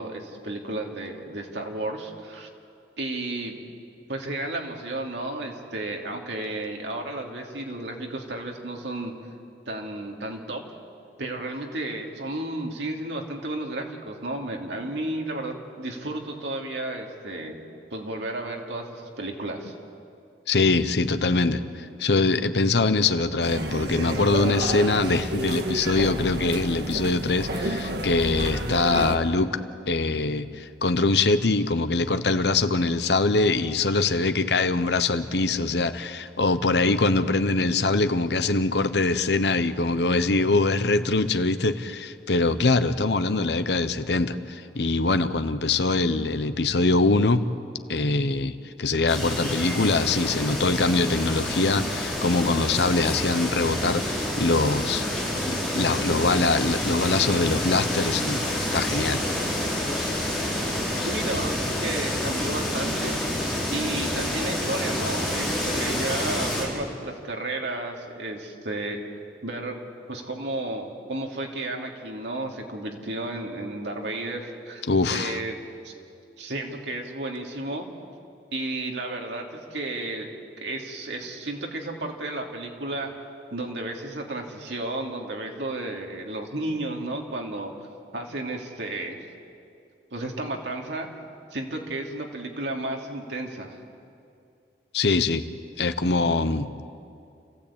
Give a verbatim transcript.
esas películas de, de Star Wars. Y pues sería la emoción, ¿no? Este, aunque ahora las ves y los gráficos tal vez no son tan, tan top, pero realmente son, siguen siendo bastante buenos gráficos, ¿no? Me- a mí, la verdad, disfruto todavía, este, pues volver a ver todas esas películas. Sí, sí, totalmente. Yo he pensado en eso la otra vez, porque me acuerdo de una escena de- del episodio, creo que es el episodio tres, que está Luke eh, contra un Yeti, como que le corta el brazo con el sable y solo se ve que cae un brazo al piso, o sea, o por ahí cuando prenden el sable como que hacen un corte de escena y como que vos decís, uh, es retrucho, ¿viste? Pero claro, estamos hablando de la década del setenta. Y bueno, cuando empezó el, el episodio uno, eh, que sería la cuarta película, sí, se notó el cambio de tecnología, como con los sables hacían rebotar los, la- los, bala- los balazos de los blasters. Está genial. Sí, la verdad es que cambió bastante. Y también la historia, ¿no? Eh, ya ver las, las carreras, este, ver pues cómo, cómo fue que Anakin, ¿no? Se convirtió en, en Darth Vader. Uf, Eh, s- Siento que es buenísimo. Y la verdad es que es, es, siento que esa parte de la película donde ves esa transición, donde ves lo de los niños, ¿no? Cuando hacen este pues esta matanza, siento que es una película más intensa. sí, sí, es como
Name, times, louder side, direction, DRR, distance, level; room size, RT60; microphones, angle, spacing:
voice 1, 0.0-2.5 3.0-3.6 4.1-9.1 9.7-10.7 11.2-17.6 17.9-19.7 61.0-63.2 63.7-69.0 69.4-69.8 70.1-75.6 75.8-75.9 76.4-77.9 78.5-83.2 83.5-87.9 88.1-89.2 90.1-91.1 91.5-93.8, right 2 dB, 90° right, 1 dB, 2.8 m, -33 dB
voice 2, 20.5-29.6 29.9-47.5 47.9-59.2 74.9-75.4 94.9-95.4 95.8-96.7, left 3 dB, 75° left, 11 dB, 1.0 m, -23 dB
sound 1, 23.4-29.2, right 1 dB, 70° right, 1.9 m, -30 dB
sound 2, 49.1-66.6, left 1 dB, 5° left, 4.7 m, -28 dB
29.0 x 15.5 x 8.8 m, 2.5 s
head